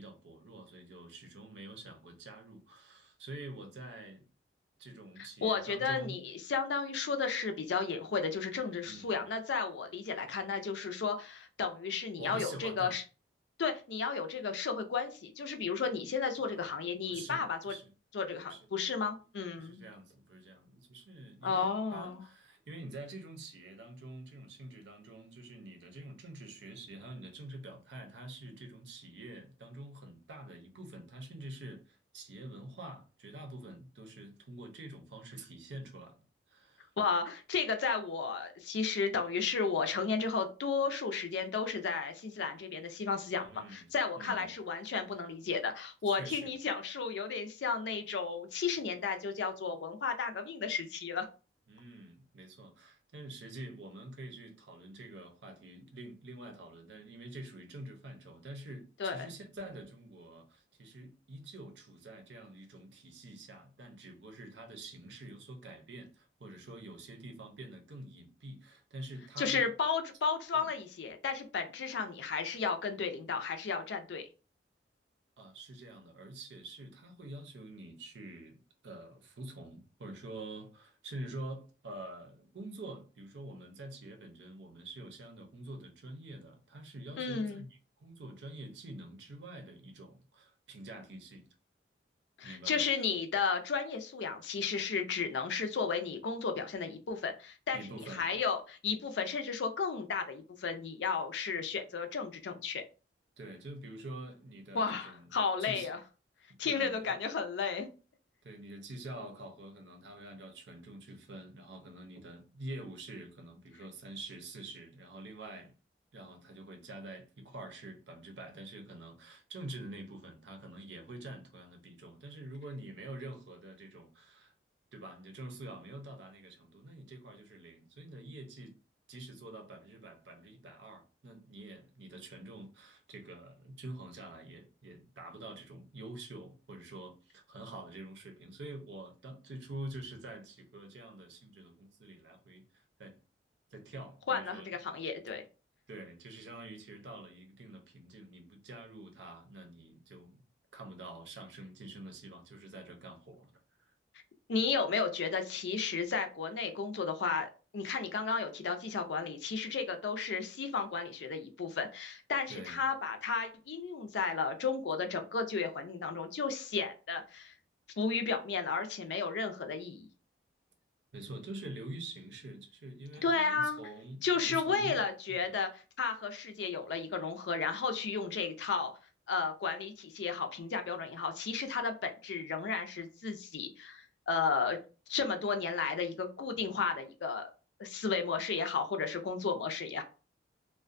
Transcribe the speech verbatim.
比较薄弱，所以就始终没有想过加入。所以我在这种企业我觉得当中，你相当于说的是比较隐晦的，就是政治素嗯，养。那在我理解来看，那就是说，等于是你要我很喜有这个是，欢他，对，你要有这个社会关系。就是比如说你现在做这个行业，不你爸爸做是不是做这个行业，不是不是吗？不是这嗯，样子，不是这样子，就是因为他，哦，因为你在这种企业当中，这种性质当中，就是你的这种政治学习，还有你的政治表态，它是这种企业当中很大的一部分，它甚至是企业文化，绝大部分都是通过这种方式体现出来的。哇，这个在我其实等于是我成年之后，多数时间都是在新西兰这边的西方思想嘛，嗯在我看来是嗯，完全不能理解的。我听你确实，讲述，有点像那种七十年代就叫做文化大革命的时期了。嗯，没错。但是实际我们可以去讨论这个话题，另另外讨论，但是因为这属于政治范畴，但是其实对，现在的中国其实依旧处在这样的一种体系下，但只不过是它的形式有所改变，或者说有些地方变得更隐蔽，但是它就是的，包包装了嗯。一些，但是本质上你还是要跟对领导，还是要站队。啊，是这样的，而且是他会要求你去呃服从，或者说甚至说呃工作，比如说我们在企业本身，我们是有相应的工作的专业的，它是要求在嗯。你工作专业技能之外的一种评价体系，明白吗？就是你的专业素养其实是只能是作为你工作表现的一部分，但一是你还部分，有一部分，甚至说更大的一部分，你要是选择政治正确。对，就比如说你的这哇，种好绩效，累呀，听着都对，感觉很累。对你的绩效考核，可能他会按照权重去分，然后可能你的业务是可能比如说三十、四十，然后另外，然后它就会加在一块儿是百分之百，但是可能政治的那部分它可能也会占同样的比重，但是如果你没有任何的这种，对吧？你的政治素养没有到达那个程度，那你这块儿就是零，所以你的业绩即使做到百分之百、百分之一百二，那你也你的权重这个均衡下来也也达不到这种优秀或者说很好的这种水平。所以我当最初就是在几个这样的性质的公司里来回在在跳，或者说换了这个行业，对。对，就是相当于其实到了一定的瓶颈，你不加入它，那你就看不到上升晋升的希望，就是在这干活。你有没有觉得，其实在国内工作的话，你看你刚刚有提到绩效管理，其实这个都是西方管理学的一部分，但是对，它把它应用在了中国的整个就业环境当中，就显得浮于表面了，而且没有任何的意义。没错，就是流于形式，就是因为我们对啊，从我们就是为了从觉得它和世界有了一个融合，然后去用这一套呃管理体系也好，评价标准也好，其实它的本质仍然是自己呃这么多年来的一个固定化的一个思维模式也好，或者是工作模式也好。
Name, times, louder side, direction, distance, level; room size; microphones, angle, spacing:
voice 1, 0.0-4.2 4.8-6.2 8.8-9.1 12.2-13.0 16.4-16.8 17.1-17.9 18.5-18.6 19.6-36.2 36.5-36.9 43.5-44.5 46.0-46.6 51.7-69.7 70.5-70.7 75.4-87.7 88.0-91.5 92.4-92.8 97.7-98.3 103.4-105.3 105.6-105.9 106.5-107.1 108.4-115.7 116.1-124.5 124.9-128.8 129.1-142.6 143.0-143.2 143.7-144.8 145.9-150.4 150.7-153.6 162.5-162.8 171.1-175.0 175.3-175.5, right 1 dB, 85° right, 0.6 m, -47 dB
voice 2, 5.4-13.0 13.6-17.7 18.1-19.8 21.4-22.2 37.0-51.3 59.0-59.3 69.4-74.3 87.2-87.6 92.4-97.8 98.1-102.8 104.7-106.0 106.6-107.9 144.3-145.4 154.5-167.5 168.0-170.1 173.2-173.8 174.2-178.9 179.3-184.8 185.1-187.5 187.8-190.0, left 5 dB, 85° left, 0.4 m, -33 dB
2.5 x 2.2 x 2.5 m
head